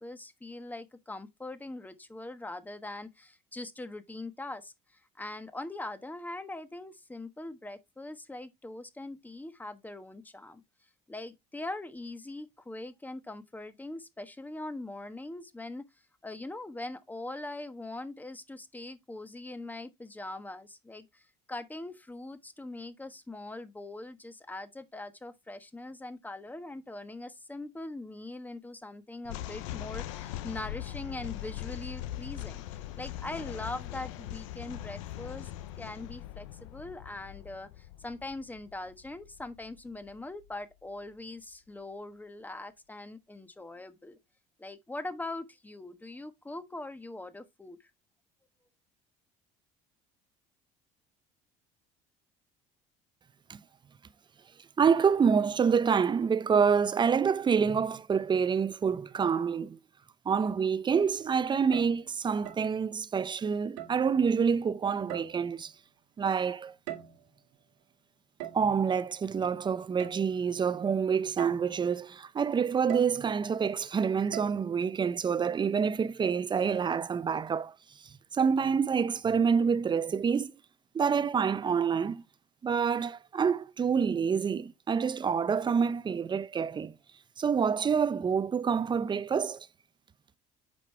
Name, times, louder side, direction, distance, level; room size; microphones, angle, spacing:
voice 1, 0.0-10.6 11.1-15.9 16.2-35.5 35.8-44.2 44.6-47.9, left 2 dB, 10° left, 1.2 m, -42 dB
sound 1, 29.2-40.5, left 13 dB, 90° left, 0.7 m, -41 dB
voice 2, 54.8-59.8 60.3-65.7 66.2-66.8 68.5-77.7 78.3-80.5 80.9-82.2 82.6-86.9 87.4-89.7, right 6 dB, 30° right, 0.7 m, -27 dB
sound 2, 61.7-62.0 62.4-62.7 63.8-64.1 65.1-65.6 66.6-67.4 68.4-68.8 70.0-70.2 70.7-70.8 71.4-71.7 72.9-73.3 74.3-74.5, right 13 dB, 85° right, 1.9 m, -41 dB
8.4 x 5.3 x 3.3 m
supercardioid pair, 85°, 16 cm